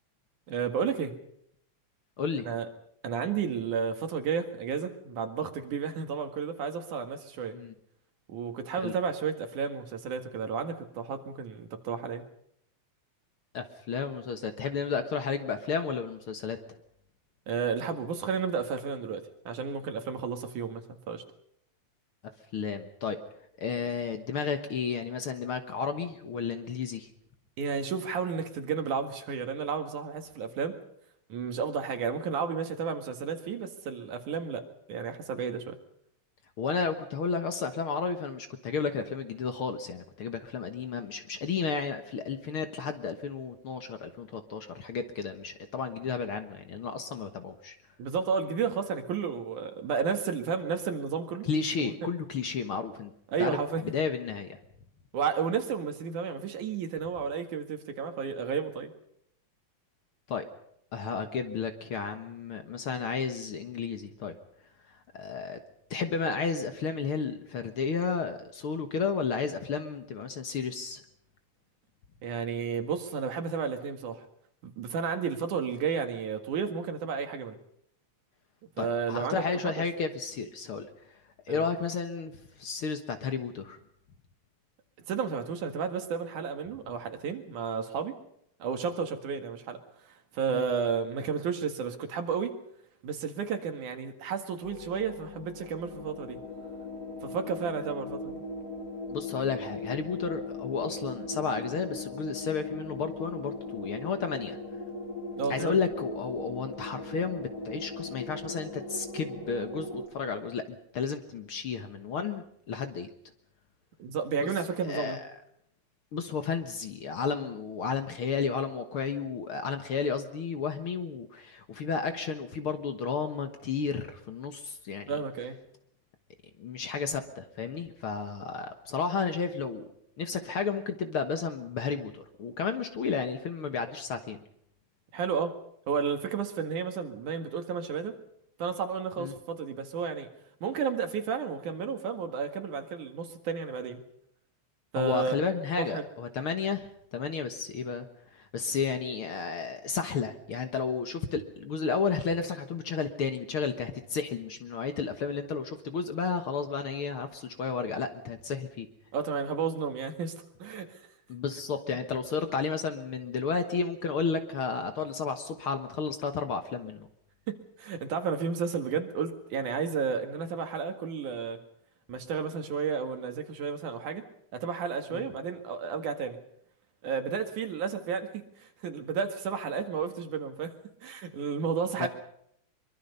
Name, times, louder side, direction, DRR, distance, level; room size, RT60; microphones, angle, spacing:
voice 1, 0.5-1.1 2.4-2.7 3.0-7.5 8.3-12.2 17.5-21.2 27.6-30.7 31.3-34.6 34.9-35.8 48.0-51.5 51.8-52.1 53.3-53.8 55.1-58.9 72.2-74.3 74.6-77.6 78.8-79.7 81.5-81.7 85.1-88.2 88.6-89.8 90.0-92.6 93.0-96.4 97.2-98.4 105.4-105.8 114.0-115.2 125.1-125.6 135.1-135.5 135.9-138.1 138.6-140.3 140.6-144.0 144.9-145.4 145.8-146.0 159.1-160.3 160.6-160.9 167.5-171.6 172.1-174.2 174.5-176.4 177.0-180.7 181.0-182.1, right 6 dB, 85° right, 6 dB, 3.4 m, -32 dB
voice 2, 13.5-16.6 22.5-23.2 23.6-27.1 36.6-47.8 51.4-53.1 53.4-53.6 53.9-54.5 60.3-60.5 60.9-64.4 65.1-65.6 65.9-71.0 78.8-80.9 81.5-83.8 90.5-90.6 99.1-104.6 105.5-113.1 114.4-114.5 114.8-115.2 116.1-125.2 126.6-129.9 130.2-134.4 139.2-139.3 145.0-148.1 148.3-158.9 161.3-167.1 175.1-175.3 182.0-182.1, left 5 dB, 55° left, 7 dB, 1.9 m, -32 dB
sound 1, 94.6-110.1, left 2 dB, 30° left, 3.8 m, -39 dB
23.5 x 23.5 x 5.5 m, 0.72 s
omnidirectional pair, 3.5 m